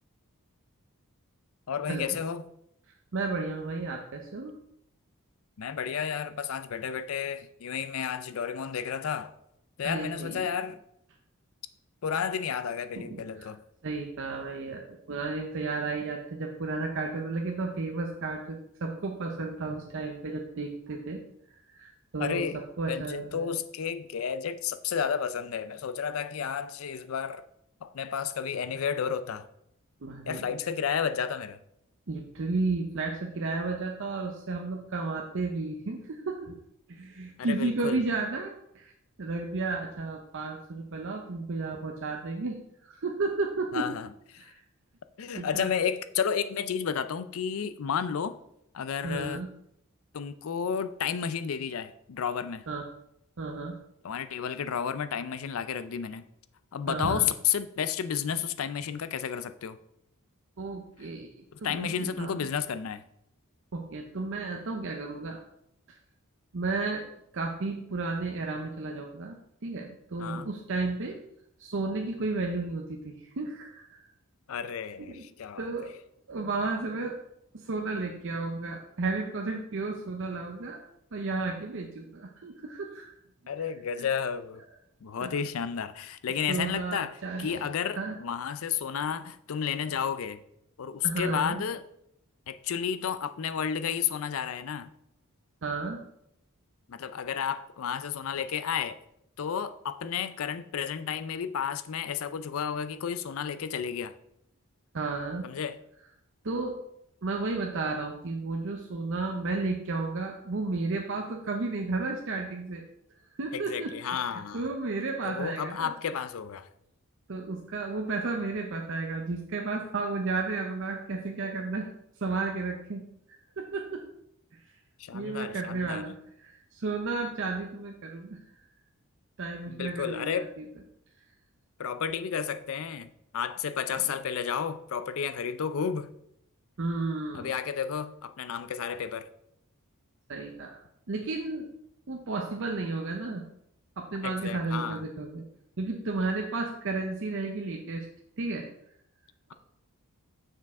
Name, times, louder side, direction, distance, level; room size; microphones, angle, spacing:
voice 1, 1.7-2.4 5.6-9.3 9.8-10.8 12.0-13.6 22.2-22.6 22.9-27.4 27.8-29.5 30.3-31.6 37.4-38.0 43.7-44.5 45.2-48.3 48.7-49.4 50.1-52.6 54.0-56.2 56.7-59.8 61.6-63.0 70.2-70.5 74.5-75.7 83.5-84.6 85.0-90.4 90.8-91.8 92.5-94.9 96.9-99.0 99.4-104.1 105.4-105.8 113.5-114.6 115.2-116.7 125.0-126.0 129.7-130.5 131.8-133.1 133.3-136.1 137.3-139.3 144.2-145.1, left 7 dB, 65° left, 0.4 m, -32 dB
voice 2, 3.1-4.5 9.8-10.5 13.0-13.5 13.8-21.2 21.5-23.5 30.0-30.5 32.1-36.5 36.9-38.9 39.2-43.9 44.4-44.6 45.4-45.7 49.0-49.5 52.7-52.9 53.4-53.8 56.9-57.2 60.6-61.3 61.6-62.4 63.7-65.4 66.5-67.0 67.3-71.2 71.6-74.0 75.0-75.3 75.6-75.9 76.3-77.2 77.5-80.8 81.1-83.1 84.0-84.1 85.2-85.4 86.5-87.6 88.0-88.2 91.0-91.6 95.6-96.0 104.9-105.5 106.4-106.8 107.2-112.8 113.4-114.2 114.5-115.9 117.3-121.9 122.2-124.0 125.1-128.4 129.4-130.6 133.9-134.1 136.8-137.5 140.3-140.8 141.1-141.7 142.1-143.4 144.0-145.4 145.8-148.1 148.4-148.7, right 3 dB, 55° right, 0.6 m, -33 dB
6.6 x 6.2 x 3.6 m
head